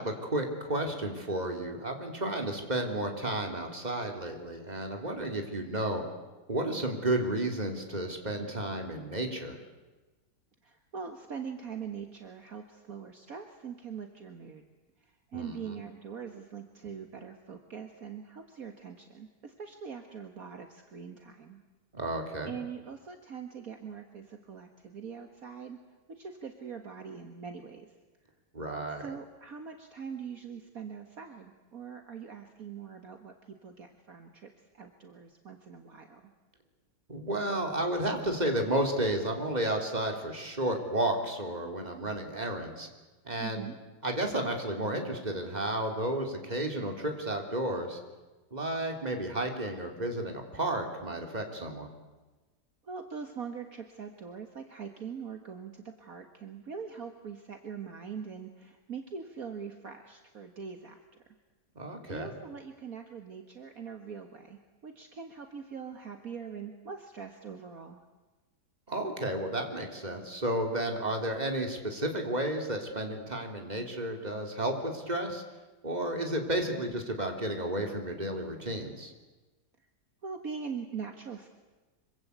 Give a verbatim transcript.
A quick question for you. I've been trying to spend more time outside lately, and I'm wondering if you know what are some good reasons to spend time in nature? Well, spending time in nature helps lower stress and can lift your mood. And being Hmm. outdoors is linked to better focus and helps your attention, especially after a lot of screen time. Okay. And you also tend to get more physical activity outside, which is good for your body in many ways. Right. So, how much time do you usually spend outside? Or are you asking more about what people get from trips outdoors once in a while? Well, I would have to say that most days I'm only outside for short walks or when I'm running errands. And Hmm. I guess I'm actually more interested in how those occasional trips outdoors, like maybe hiking or visiting a park, might affect someone. Well, those longer trips outdoors, like hiking or going to the park, can really help reset your mind and make you feel refreshed for days after. They Okay. also let you connect with nature in a real way, which can help you feel happier and less stressed overall. Okay, well, that makes sense. So then, are there any specific ways that spending time in nature does help with stress? Or is it basically just about getting away from your daily routines? Well, being in natural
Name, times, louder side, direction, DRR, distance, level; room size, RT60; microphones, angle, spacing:
voice 1, 0.0-6.0 6.5-9.6 15.3-15.8 21.9-22.5 28.5-29.1 37.1-42.9 43.3-43.7 44.0-48.0 48.5-51.9 61.8-62.3 68.9-75.4 75.8-79.1, right 1 dB, 20° right, 4 dB, 3.4 m, -32 dB
voice 2, 10.6-14.6 15.3-21.6 22.5-25.8 26.1-27.9 29.0-33.3 33.6-34.5 34.7-36.3 43.4-43.8 52.8-61.0 62.1-68.0 80.2-81.5, right 6 dB, 55° right, 5 dB, 2.1 m, -42 dB
26.0 x 24.5 x 8.3 m, 1.2 s
omnidirectional pair, 1.9 m